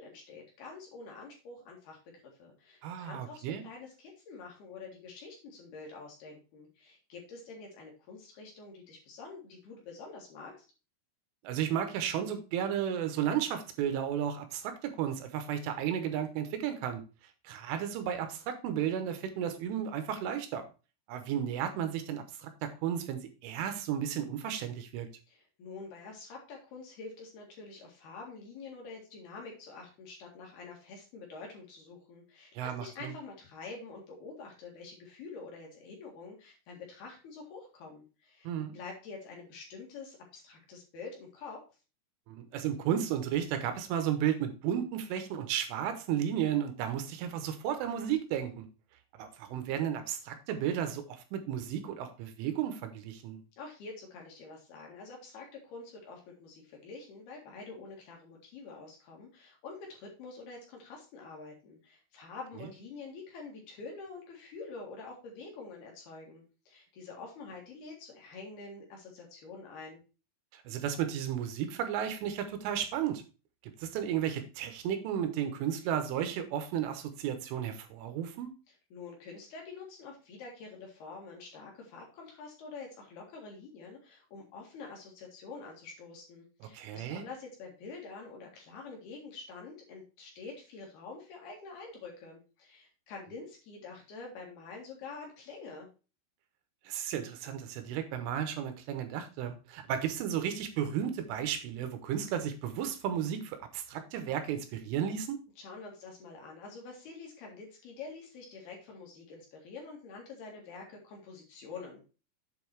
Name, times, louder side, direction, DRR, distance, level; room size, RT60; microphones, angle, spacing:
voice 1, 0.0-2.0 2.4-10.7 25.3-38.5 38.7-41.6 53.6-70.0 78.9-95.9 105.6-112.0, left 4 dB, 60° left, -1 dB, 3.5 m, -47 dB
voice 2, 2.8-3.6 11.4-17.0 17.4-20.6 21.1-25.1 32.6-33.1 38.4-38.7 42.3-48.7 49.2-53.4 70.5-73.2 73.8-78.5 86.6-87.2 96.8-105.4, right 9 dB, 80° right, 8 dB, 3.3 m, -33 dB
8.0 x 5.3 x 4.6 m, 0.32 s
omnidirectional pair, 5.8 m